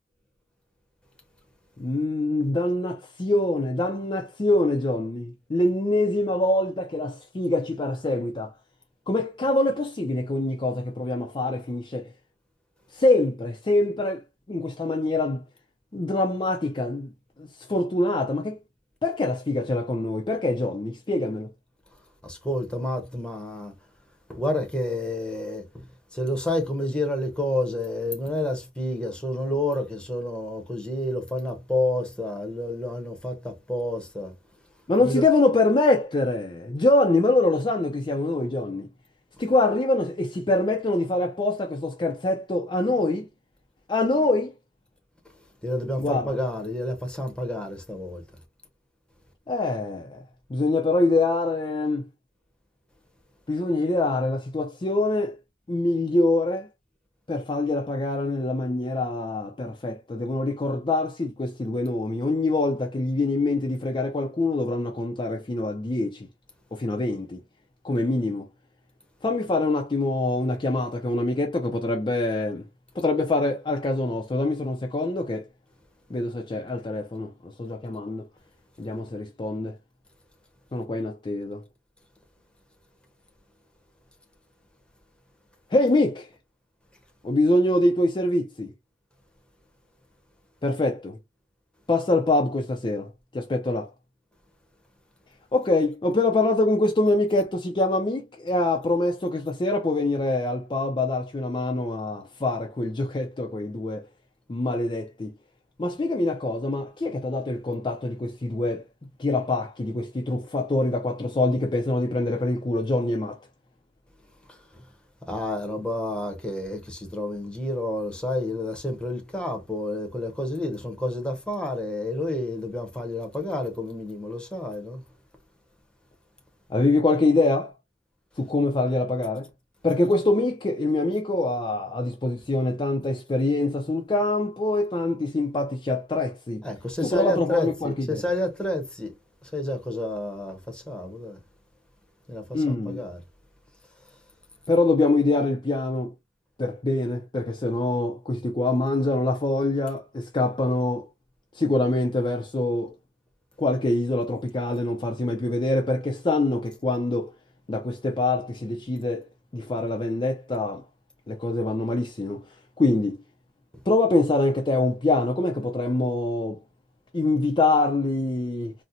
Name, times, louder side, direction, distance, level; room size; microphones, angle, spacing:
voice 1, 1.8-8.5 9.1-12.1 12.9-14.2 14.5-15.4 15.9-17.1 17.4-18.6 19.0-21.5 34.9-38.9 39.4-43.3 43.9-44.5 46.0-46.3 49.5-50.2 50.5-52.1 53.5-55.4 55.7-56.7 57.3-66.3 66.7-67.4 67.8-68.5 69.2-72.7 73.0-75.4 76.1-78.3 78.8-79.8 80.7-81.6 85.7-86.3 87.2-88.7 90.6-91.2 91.9-93.9 95.5-104.1 104.5-105.3 105.8-108.8 109.2-113.4 126.7-127.8 128.4-129.5 129.8-136.6 137.0-138.2 142.5-143.0 144.7-146.1 146.6-151.1 151.5-152.9 153.6-157.3 157.7-159.2 159.5-160.8 161.3-162.4 162.8-163.2 163.9-166.6 167.1-168.7, left 2 dB, 25° left, 0.4 m, -24 dB
voice 2, 22.2-23.7 24.3-34.3 35.0-35.2 45.6-48.2 114.5-114.8 115.3-125.0 136.6-139.1 139.4-141.4 142.3-143.2, left 1 dB, 5° left, 0.7 m, -29 dB
4.1 x 2.1 x 2.5 m
head